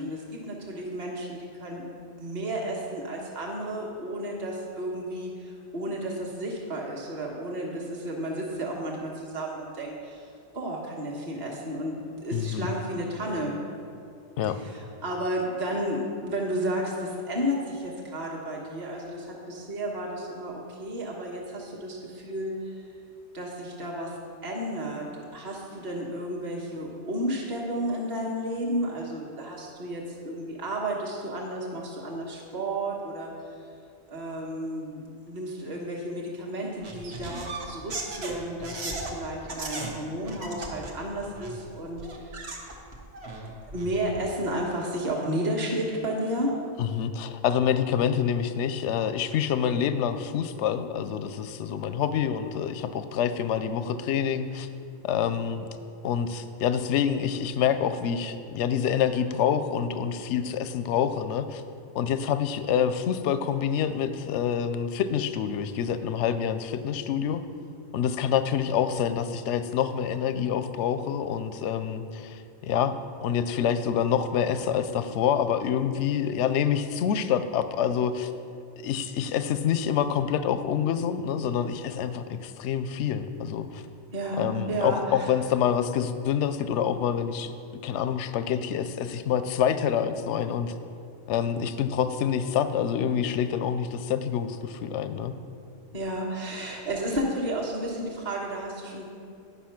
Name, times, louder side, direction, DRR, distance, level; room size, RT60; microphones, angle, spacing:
voice 1, 0.0-10.3 10.5-13.6 14.5-22.9 23.3-33.6 34.1-42.5 43.7-46.7 84.1-85.3 95.9-99.1, right 1 dB, 35° right, -4 dB, 1.4 m, -32 dB
voice 2, 12.3-12.7 14.4-14.6 46.8-54.7 55.0-55.7 56.0-61.6 61.9-67.4 67.9-72.9 73.2-78.3 78.8-83.8 84.4-87.5 87.8-90.7 91.3-95.3, left 8 dB, 65° left, 11 dB, 0.8 m, -27 dB
sound 1, 36.8-39.1 39.4-39.9 40.2-41.5 42.0-44.3, right 3 dB, 50° right, 1.3 m, -37 dB
9.9 x 5.7 x 5.8 m, 2.5 s
omnidirectional pair, 1.4 m